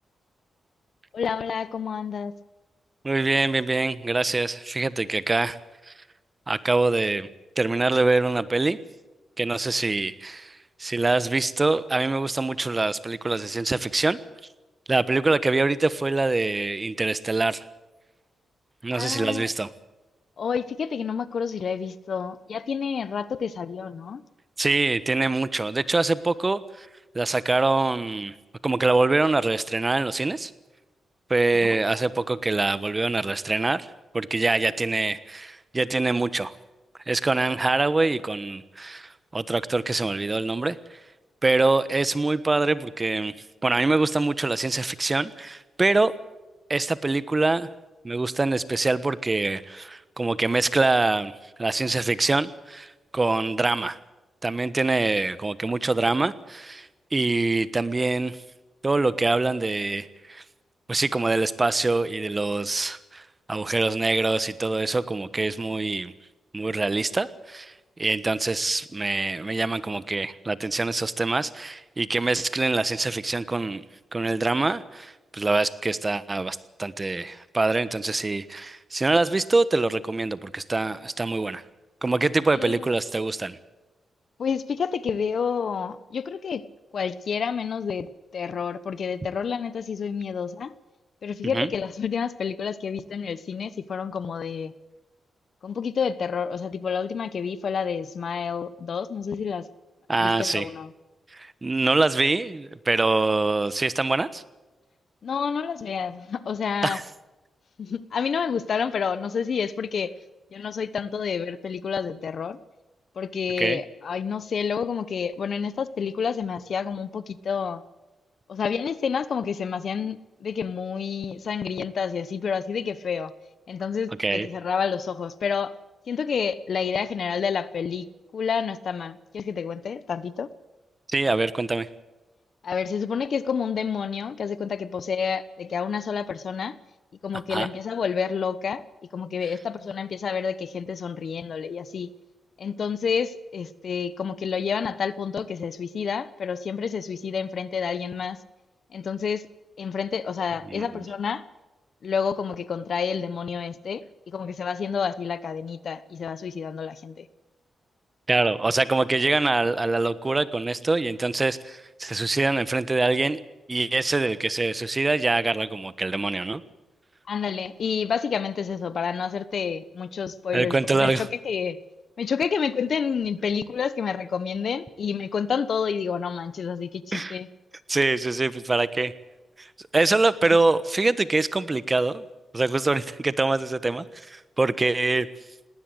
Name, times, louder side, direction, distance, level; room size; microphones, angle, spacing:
voice 1, 1.1-2.3 18.9-19.5 20.4-24.2 31.6-31.8 82.5-82.8 84.4-86.7 86.9-90.7 91.2-94.7 95.6-99.7 100.2-100.9 105.2-107.0 107.8-110.1 110.5-112.6 113.2-117.8 118.5-123.3 123.7-125.7 126.1-128.1 128.3-130.5 132.6-136.8 137.2-138.8 139.1-142.1 142.6-148.4 148.9-149.5 149.8-151.5 152.0-157.3 167.3-171.8 172.2-177.5, left 6 dB, 65° left, 1.1 m, -29 dB
voice 2, 3.0-5.6 5.9-6.0 6.5-7.3 7.6-8.8 9.4-14.2 14.9-17.6 18.8-19.7 24.6-26.9 27.1-28.3 28.6-30.5 31.3-33.9 34.1-36.5 37.1-41.0 41.4-43.3 43.6-46.1 46.7-47.7 48.0-51.3 51.6-54.0 54.4-58.4 58.8-60.4 60.9-63.2 63.5-66.1 66.5-67.7 68.0-73.8 74.1-81.6 82.0-83.6 91.5-91.7 100.1-100.7 101.3-104.4 106.8-107.0 113.6-113.8 124.2-124.5 131.1-131.9 137.5-137.7 150.7-150.8 158.3-163.4 163.7-166.6 170.5-171.2 177.1-177.4 177.9-179.1 179.6-179.7 179.9-182.2 182.5-185.3, right 3 dB, 30° right, 1.2 m, -24 dB
19.0 x 18.0 x 8.0 m
cardioid pair, 80°, 0 cm